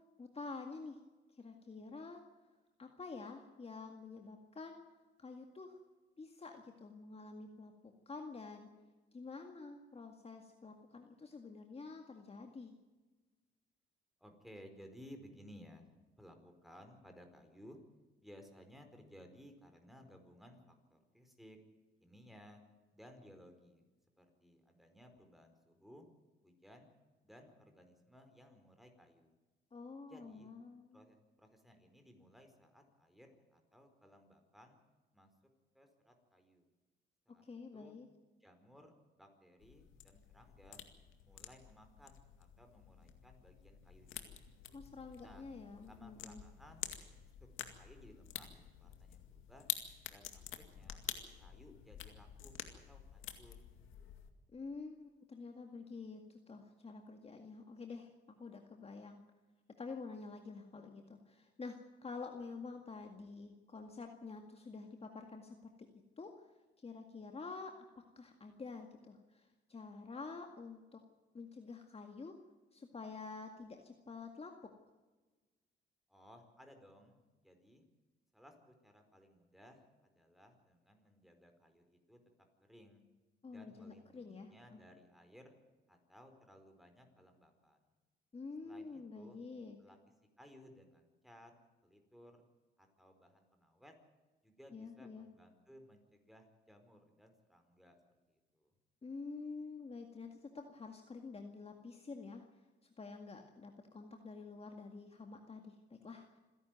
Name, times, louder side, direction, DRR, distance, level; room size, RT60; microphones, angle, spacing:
voice 1, 0.2-1.0 1.4-2.2 2.8-4.8 5.2-5.8 6.2-8.7 9.1-12.7 29.7-31.0 37.4-38.1 44.7-46.4 54.5-59.2 59.8-65.6 66.2-66.5 66.8-67.7 68.2-71.0 71.3-72.3 72.7-74.7 83.4-84.8 88.3-89.8 94.7-95.3 99.0-102.4 103.0-106.2, left 4 dB, 30° left, 4 dB, 2.0 m, -48 dB
voice 2, 14.2-15.9 16.2-17.8 18.2-21.6 22.0-22.6 22.9-23.8 24.2-26.1 26.4-26.9 27.2-29.3 30.1-30.5 30.9-34.8 35.1-35.3 35.7-36.7 37.3-38.0 38.4-40.8 41.2-44.4 45.2-45.5 45.9-46.9 47.4-49.7 50.1-51.0 51.4-54.0 76.1-77.8 78.3-82.2 82.7-83.0 83.5-85.5 85.9-87.8 88.6-89.4 89.8-90.0 90.4-91.5 91.8-92.4 92.8-93.9 94.4-98.0 98.3-98.7, equal, ahead, 5 dB, 4.7 m, -60 dB
sound 1, 39.6-54.3, left 10 dB, 85° left, 2.2 m, -49 dB
27.0 x 11.5 x 9.2 m, 1.2 s
cardioid pair, 90°, 20 cm